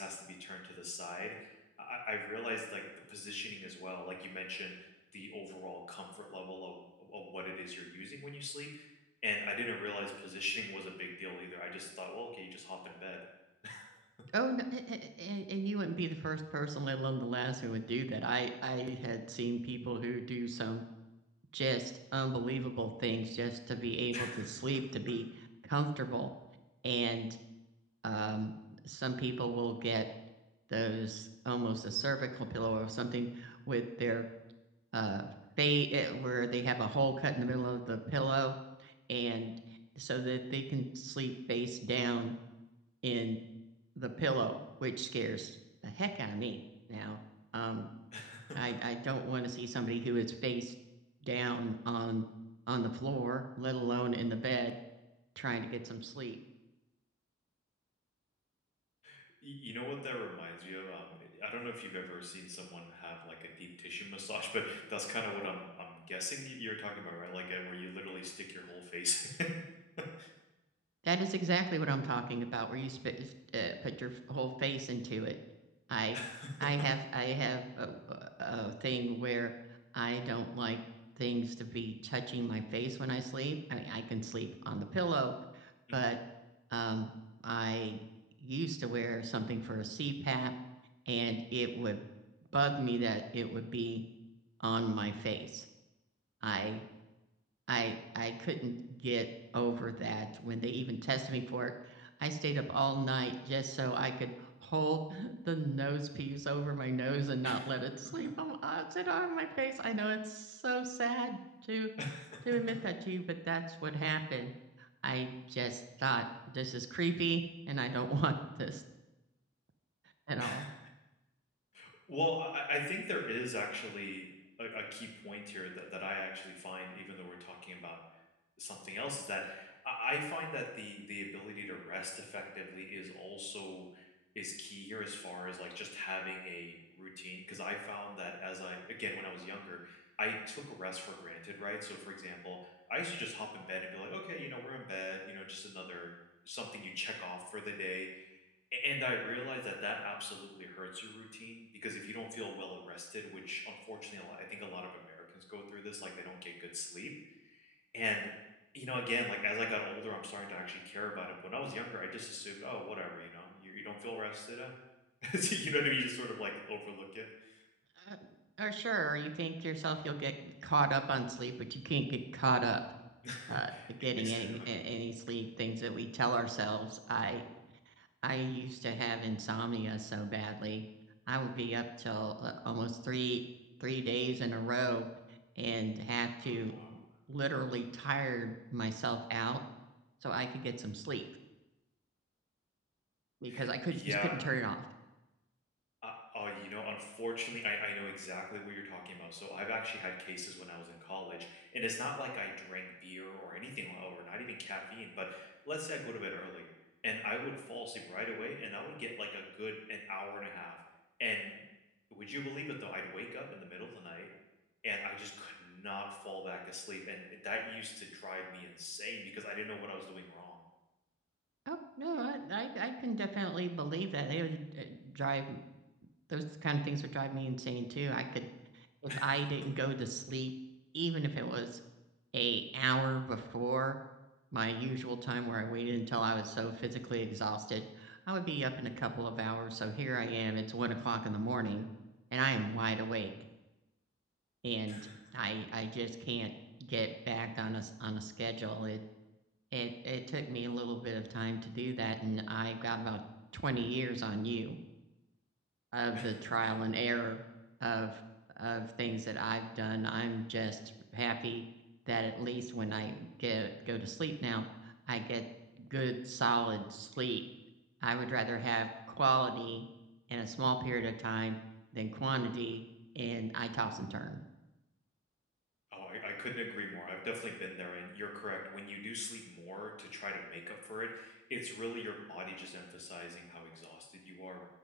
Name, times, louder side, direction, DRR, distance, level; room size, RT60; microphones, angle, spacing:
voice 1, 0.0-1.5 1.8-2.8 3.1-8.9 9.2-13.2 13.6-13.9 24.1-24.6 48.1-48.6 59.0-69.5 70.0-70.3 76.1-76.5 85.9-86.1 107.4-107.7 112.0-112.4 120.4-120.7 121.7-124.3 124.6-128.0 128.6-134.1 134.3-146.1 146.4-148.4 148.7-157.1 157.4-158.3 158.7-164.7 165.2-167.6 173.2-173.9 174.2-174.7 186.4-186.9 193.5-194.5 196.0-206.7 207.0-210.8 211.2-211.6 212.1-214.3 214.8-220.6 229.1-229.3 244.9-245.1 256.1-256.3 256.6-256.7 275.9-284.7, left 2 dB, 40° left, 2 dB, 1.7 m, -41 dB
voice 2, 14.3-20.8 21.5-25.3 25.6-26.3 26.8-27.3 28.0-28.5 28.8-30.1 30.7-34.3 34.9-35.3 35.6-39.5 40.0-42.3 43.0-43.4 44.0-45.6 45.8-46.6 46.9-47.2 47.5-47.9 48.5-50.7 51.2-52.2 52.7-54.7 55.4-56.4 71.0-75.4 75.9-76.2 76.6-79.5 79.9-80.8 81.2-86.2 86.7-87.1 87.4-88.0 88.4-90.5 91.1-92.0 92.5-94.0 94.6-95.7 96.4-96.8 97.7-99.3 99.5-111.4 111.7-111.9 112.5-114.5 114.8-118.8 120.3-120.7 168.0-168.2 168.6-172.8 173.5-177.4 178.0-180.8 181.3-183.4 183.8-185.1 185.6-186.7 187.3-189.6 190.2-191.2 193.4-194.8 221.7-225.6 226.3-228.5 228.7-230.5 230.9-231.7 232.3-234.0 234.5-241.9 242.3-243.3 244.6-245.0 245.3-246.5 246.8-249.0 249.7-253.2 253.5-254.8 255.9-257.4 257.8-258.2 258.6-260.8 261.1-261.6 262.1-265.4 265.9-267.4 268.0-268.9 269.2-269.8 270.3-271.6 271.9-272.8 273.1-274.4, right 3 dB, 70° right, 10 dB, 0.8 m, -35 dB
9.7 x 7.8 x 5.2 m, 0.97 s
head